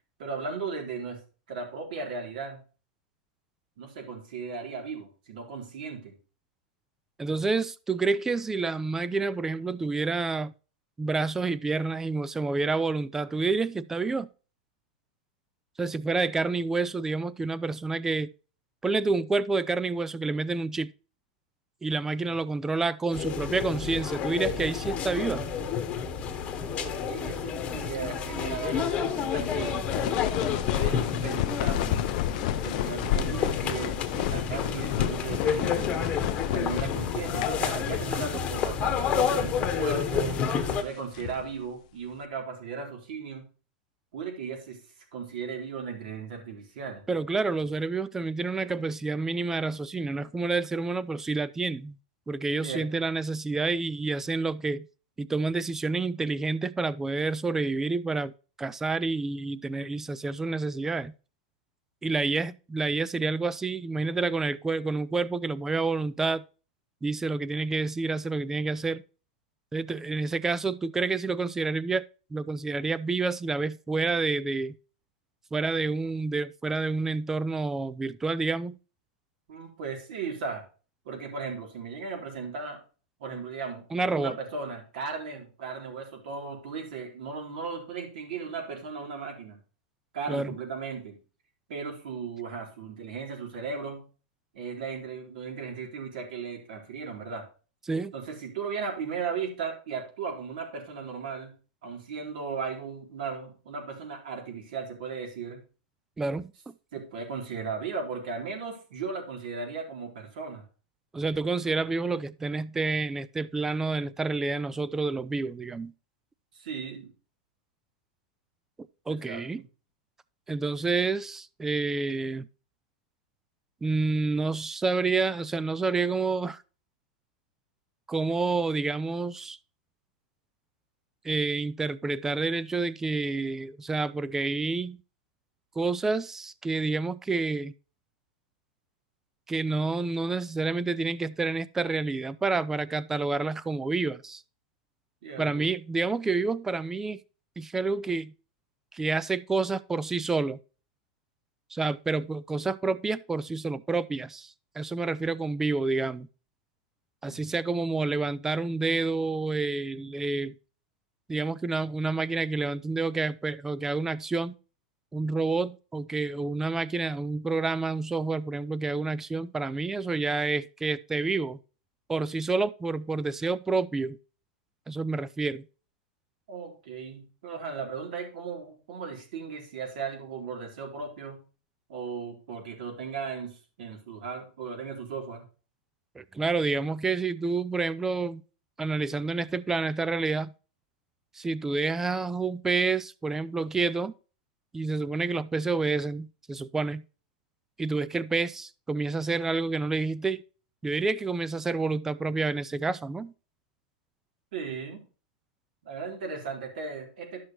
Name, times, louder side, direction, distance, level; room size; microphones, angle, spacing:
voice 1, 0.2-1.2 1.5-2.6 3.8-6.2 26.7-29.8 30.7-32.1 32.6-35.9 36.5-43.5 44.1-44.8 45.1-47.0 52.6-53.0 79.5-80.7 81.0-82.8 83.2-83.9 84.1-89.6 90.1-91.2 91.7-94.0 94.5-97.5 98.1-101.5 101.8-105.6 106.9-110.6 116.5-117.1 119.1-119.4 145.2-145.7 157.3-157.4 176.5-181.4 181.9-185.4 204.5-205.0 205.8-207.4, right 5 dB, 70° right, 4.2 m, -36 dB
voice 2, 7.2-10.5 11.0-14.3 15.8-18.3 18.8-20.9 21.8-25.4 47.1-52.0 52.3-54.9 55.2-58.3 58.6-61.1 62.0-66.4 67.0-69.0 69.7-72.0 72.3-74.7 75.5-78.8 83.9-84.4 90.3-90.5 97.9-98.1 106.2-106.7 111.1-115.9 119.1-119.6 120.5-122.5 123.8-126.6 128.1-129.6 131.2-135.0 135.8-137.7 139.5-144.4 145.4-147.2 147.6-148.3 148.9-150.6 151.7-156.3 157.2-160.5 161.3-164.5 165.1-171.6 172.1-174.2 174.9-175.6 186.2-188.4 188.8-190.5 191.3-194.1 194.7-197.0 197.8-200.4 200.8-203.3, right 3 dB, 10° right, 0.4 m, -29 dB
sound 1, 23.1-40.8, left 7 dB, 25° left, 1.2 m, -30 dB
sound 2, 28.9-38.4 38.7-38.8 39.4-39.9 40.4-41.5, left 12 dB, 55° left, 0.5 m, -31 dB
12.0 x 6.3 x 3.0 m
supercardioid pair, 155°, 5 cm